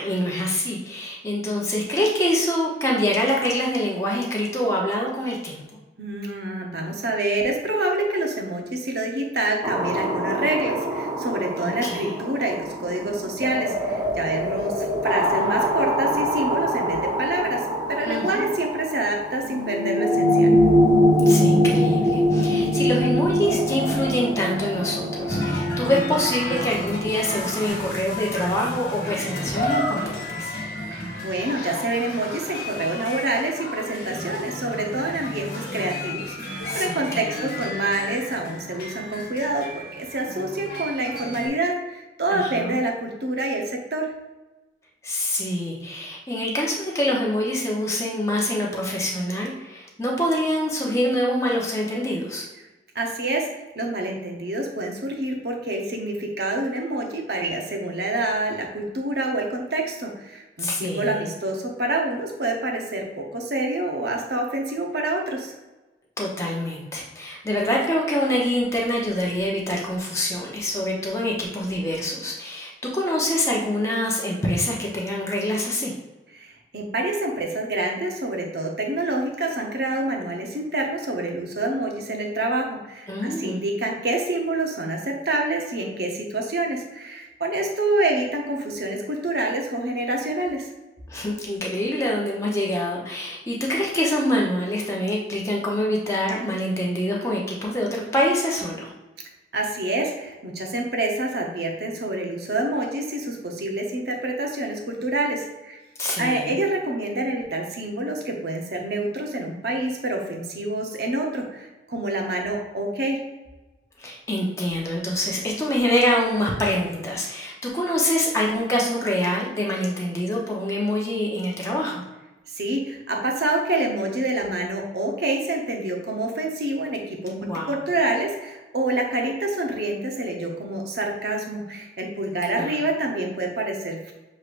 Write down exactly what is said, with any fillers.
y no es así. Entonces, ¿crees que eso cambiará las reglas del lenguaje escrito o hablado con el tiempo? Mm, vamos a ver, es probable que los emojis y lo digital cambien algunas reglas, sobre todo en la escritura y los códigos sociales. Ya vemos frases más cortas y símbolos en vez de palabras, pero el lenguaje Ujú. siempre se adapta sin perder lo esencial. Sí, increíble. Si los emojis ya influyen tanto en nosotros, ¿tú ves posible que algún día se usen en correos de trabajo o presentaciones importantes? Bueno, ya se ven emojis en correos laborales y presentaciones, sobre todo en ambientes creativos. Pero en contextos formales aún se usan con cuidado porque se asocian con la informalidad. Todo depende de Ajá. la cultura y el sector. Sí. En el caso de que los emojis se usen más en lo profesional, ¿no podrían surgir nuevos malos entendidos? Así es, los malentendidos pueden surgir porque el significado de un emoji varía según la edad, la cultura o el contexto. Un símbolo Sí, amistoso para unos puede parecer poco serio o hasta ofensivo para otros. totalmente. De verdad creo que una guía interna ayudaría a evitar confusiones, sobre todo en equipos diversos. ¿Tú conoces algunas empresas que tengan reglas así? En varias empresas grandes, sobre todo tecnológicas, han creado manuales internos sobre el uso de emojis en el trabajo. Así Mm. indican qué símbolos son aceptables y en qué situaciones. Con esto evitan confusiones culturales o generacionales. Increíble a dónde hemos llegado. ¿Y tú crees que esos manuales también explican cómo evitar malentendidos con equipos de otros países o no? Así es, muchas empresas advierten sobre el uso de emojis y sus posibles interpretaciones culturales. Eh, Ellas Sí. recomiendan evitar símbolos que pueden ser neutros en un país pero ofensivos en otro, como la mano OK. Entiendo, entonces esto me genera aún más preguntas. ¿Tú conoces algún caso real de malentendido por un emoji en el trabajo? Sí, ha pasado que el emoji de la mano OK se entendió como ofensivo en equipos Wow, multiculturales o la carita sonriente se leyó como sarcasmo. El pulgar arriba claro. también puede parecer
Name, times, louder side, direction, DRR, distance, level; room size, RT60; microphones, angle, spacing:
voice 1, 0.0-5.6 11.6-12.1 18.1-18.5 21.2-30.5 36.7-37.5 42.3-42.8 45.0-52.4 60.6-61.2 66.2-75.9 83.1-83.6 91.1-98.9 106.0-106.6 114.0-122.0 127.5-127.8 132.6-132.8, left 1 dB, 15° left, -2 dB, 0.8 m, -25 dB
voice 2, 6.0-17.6 17.9-20.5 31.2-44.1 52.9-63.0 63.3-65.5 76.3-90.7 99.5-105.8 106.2-113.2 122.5-134.1, right 2 dB, 65° right, 1 dB, 0.8 m, -27 dB
sound 1, 9.6-27.7, equal, 25° right, 0.7 m, -23 dB
sound 2, 25.3-41.5, left 1 dB, 55° left, 1.3 m, -32 dB
6.5 x 3.1 x 2.5 m, 1.1 s
head